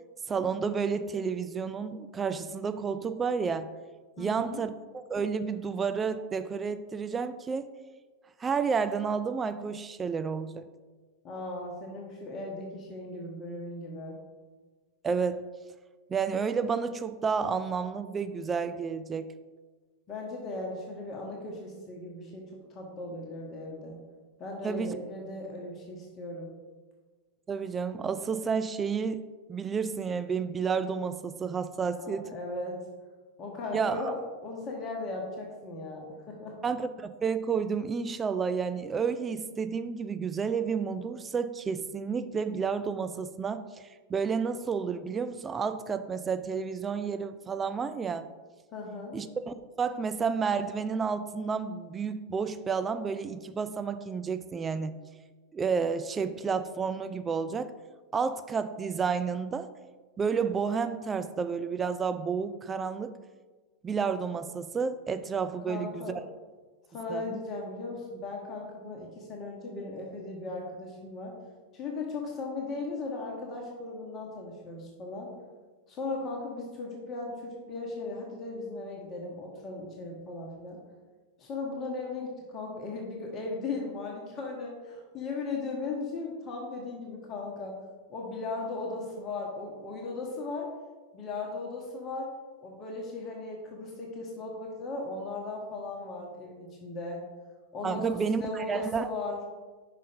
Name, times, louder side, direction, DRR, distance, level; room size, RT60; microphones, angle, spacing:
voice 1, 0.3-3.7 4.2-7.7 8.4-10.7 15.0-15.5 16.1-19.3 24.6-25.0 27.5-29.2 29.5-32.4 33.7-34.0 36.6-48.3 49.1-54.9 55.5-57.7 58.1-59.7 60.2-63.1 63.8-66.2 67.1-67.4 97.8-99.1, right 5 dB, 20° right, 11 dB, 0.3 m, -31 dB
voice 2, 4.2-4.6 11.2-14.2 20.1-24.0 24.4-26.5 32.0-32.8 33.4-36.6 48.7-49.2 65.7-66.2 66.9-71.4 71.7-75.3 75.9-80.8 81.4-87.7 88.1-90.7 91.1-92.3 92.6-97.2 97.7-99.4, left 3 dB, 30° left, 0 dB, 1.1 m, -37 dB
5.6 x 5.0 x 5.0 m, 1.4 s
figure-of-eight pair, 90°, 0 cm